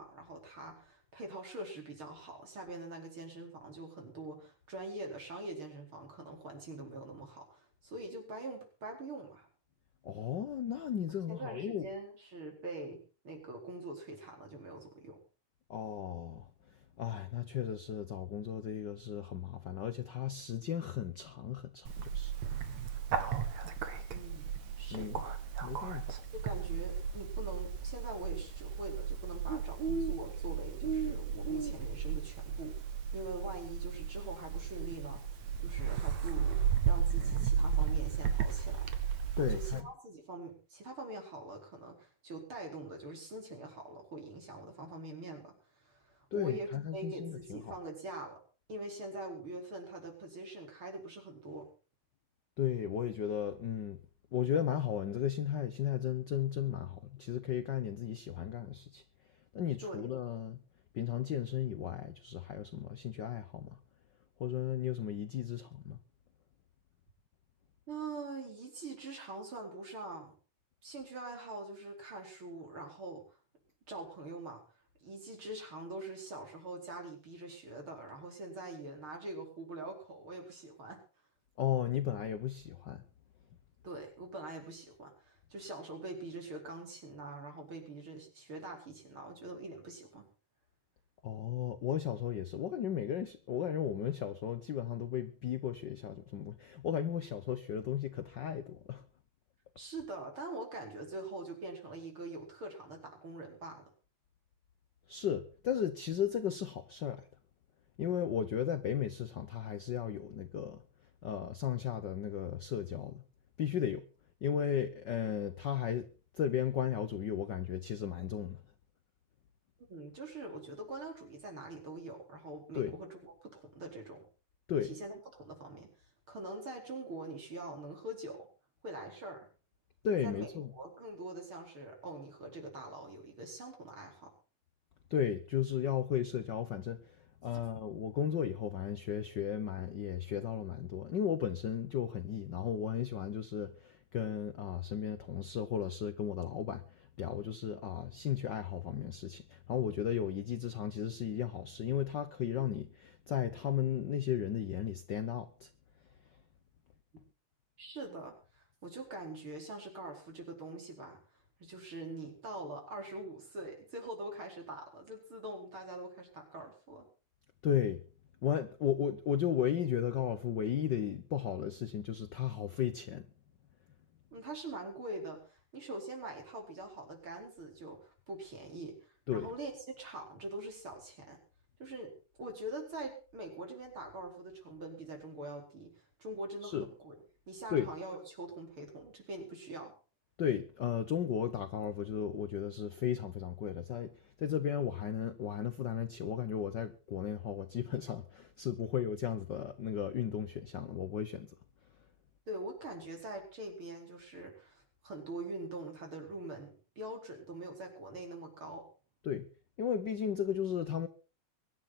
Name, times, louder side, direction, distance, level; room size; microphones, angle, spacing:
voice 1, 0.0-9.5 11.3-15.2 24.1-25.3 26.3-35.2 35.6-38.9 39.4-45.5 45.8-48.4 48.7-51.7 59.8-60.0 67.9-70.3 70.8-73.2 73.9-74.6 75.0-81.0 83.8-90.3 99.8-103.9 119.9-124.2 124.8-125.1 125.4-125.9 126.3-128.5 128.8-129.5 130.2-134.3 157.8-161.2 161.6-167.1 174.3-181.4 181.8-182.1 182.4-187.2 187.5-189.9 202.5-208.9, right 2 dB, 45° right, 5.2 m, -44 dB
voice 2, 10.0-11.9 15.7-16.5 17.0-22.3 24.9-25.2 25.6-26.1 39.4-39.9 46.3-47.7 52.6-54.0 54.3-59.0 59.5-60.6 60.9-63.8 64.4-66.0 81.6-83.0 91.2-99.0 105.1-107.3 108.0-110.8 111.2-113.2 113.6-114.0 114.4-116.1 116.3-118.6 122.7-122.9 124.7-124.9 130.0-130.7 135.1-137.2 137.4-155.7 167.6-168.0 168.4-173.3 179.3-179.5 186.6-186.8 187.7-187.9 190.4-201.5 209.2-209.5 209.8-211.1, left 9 dB, 70° left, 1.0 m, -35 dB
Bird, 21.9-39.8, right 7 dB, 75° right, 3.0 m, -34 dB
23.0 x 11.5 x 4.2 m
omnidirectional pair, 3.3 m